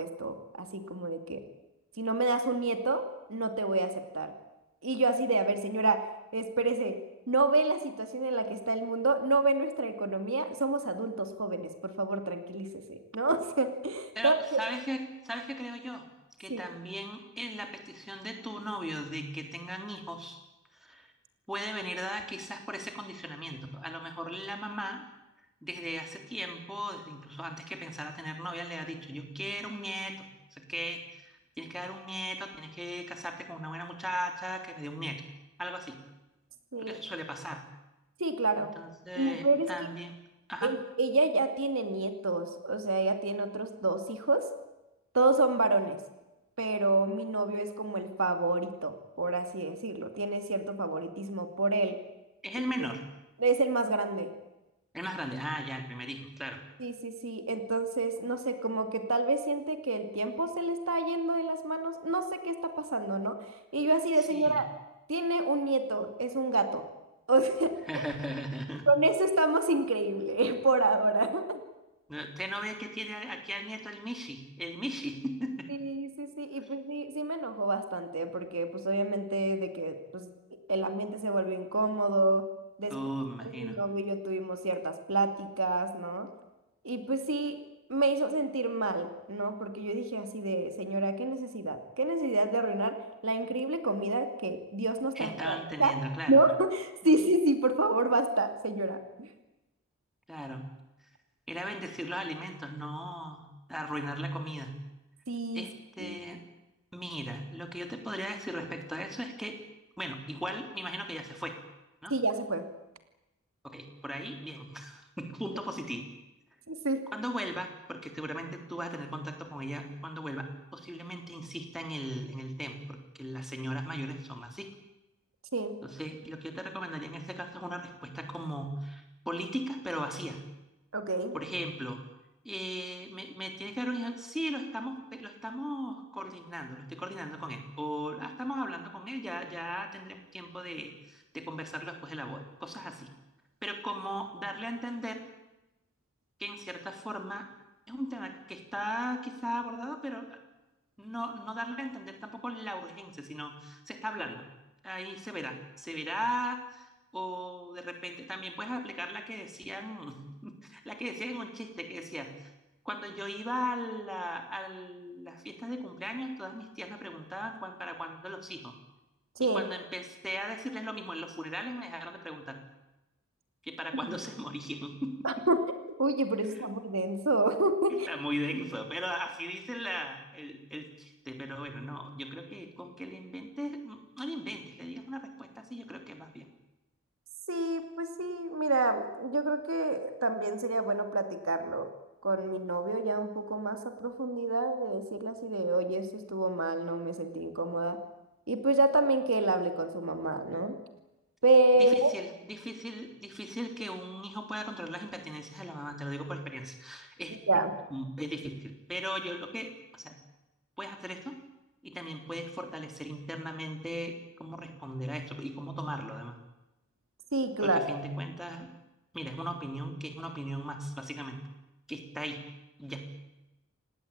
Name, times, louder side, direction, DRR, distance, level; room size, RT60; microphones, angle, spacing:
voice 1, 0.0-1.4 2.0-3.0 3.3-4.3 4.8-6.0 6.3-7.0 7.3-14.6 16.5-16.6 36.7-37.0 38.2-38.7 39.1-39.7 40.6-44.4 45.1-46.0 46.6-52.0 53.4-54.3 56.8-63.4 63.7-64.7 65.1-66.8 67.3-68.1 68.9-71.6 75.7-80.3 80.7-82.4 82.8-82.9 83.6-86.3 86.8-87.6 87.9-93.0 93.2-95.9 96.3-99.3 105.3-105.6 106.0-106.1 112.1-112.6 116.7-117.0 125.5-125.7 130.9-131.3 169.4-169.6 175.2-175.6 176.0-178.1 187.5-191.9 192.2-198.0 198.5-200.8 201.4-202.1 207.5-207.7 217.3-217.8, right 2 dB, 85° right, 8 dB, 2.6 m, -28 dB
voice 2, 14.2-16.1 16.4-20.4 20.7-21.1 21.5-25.0 25.6-35.2 35.6-36.0 36.8-37.7 38.6-40.1 40.5-40.7 52.4-53.0 54.9-56.6 64.3-64.6 67.9-68.9 72.1-75.7 82.9-83.8 95.2-96.4 97.0-97.1 100.3-100.6 101.5-104.8 105.5-106.4 106.9-109.6 110.0-111.6 112.0-112.1 113.6-116.1 117.1-124.7 125.8-130.4 131.3-132.0 132.4-143.1 143.6-145.2 146.4-147.5 147.9-150.4 151.0-154.5 154.8-162.5 162.9-168.7 169.5-172.6 173.6-175.1 178.1-186.5 201.7-207.4 207.9-210.2 210.8-211.4 211.8-216.4 217.6-218.7 219.1-221.4 221.9-222.4 222.8-223.1, equal, ahead, 4 dB, 3.7 m, -38 dB
27.5 x 19.0 x 8.8 m, 0.95 s
head